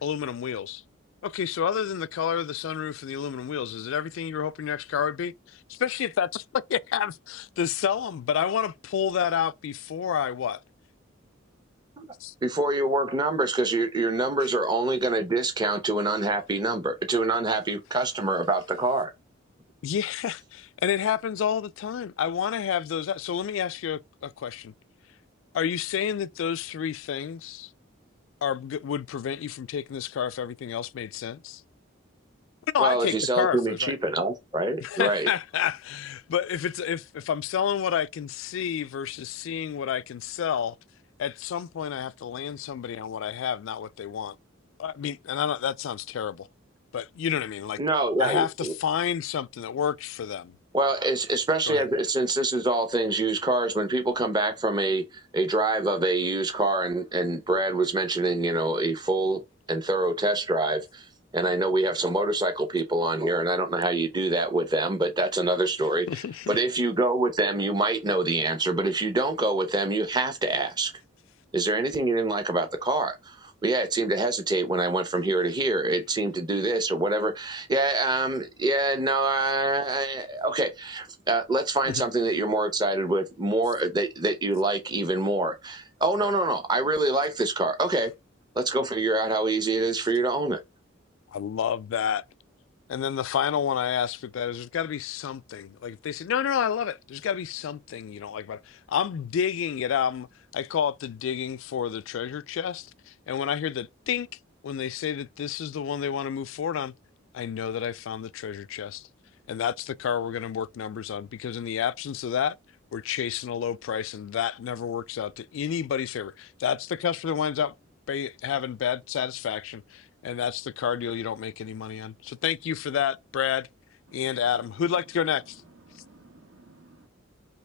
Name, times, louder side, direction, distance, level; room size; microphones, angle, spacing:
voice 1, 0.0-0.8 1.2-10.6 12.2-12.3 19.8-24.7 25.5-27.7 28.4-31.6 32.7-33.9 34.8-40.8 41.2-44.4 44.8-46.5 46.9-47.8 48.2-50.6 51.7-51.9 66.1-66.6 81.9-82.0 91.3-92.2 92.9-100.3 100.5-104.3 104.6-106.9 107.3-109.1 109.5-112.6 112.9-117.7 118.1-123.7 124.1-125.6, left 8 dB, 75° left, 0.3 m, -29 dB
voice 2, 12.4-19.1 32.8-35.3 47.8-48.7 50.7-55.1 55.3-59.4 59.7-61.1 61.3-66.2 66.5-70.9 71.5-88.1 88.6-90.6, right 2 dB, 20° right, 0.6 m, -25 dB
voice 3, 124.1-124.5 125.3-125.4 125.7-127.1, right 3 dB, 70° right, 1.4 m, -55 dB
4.2 x 2.9 x 3.3 m
head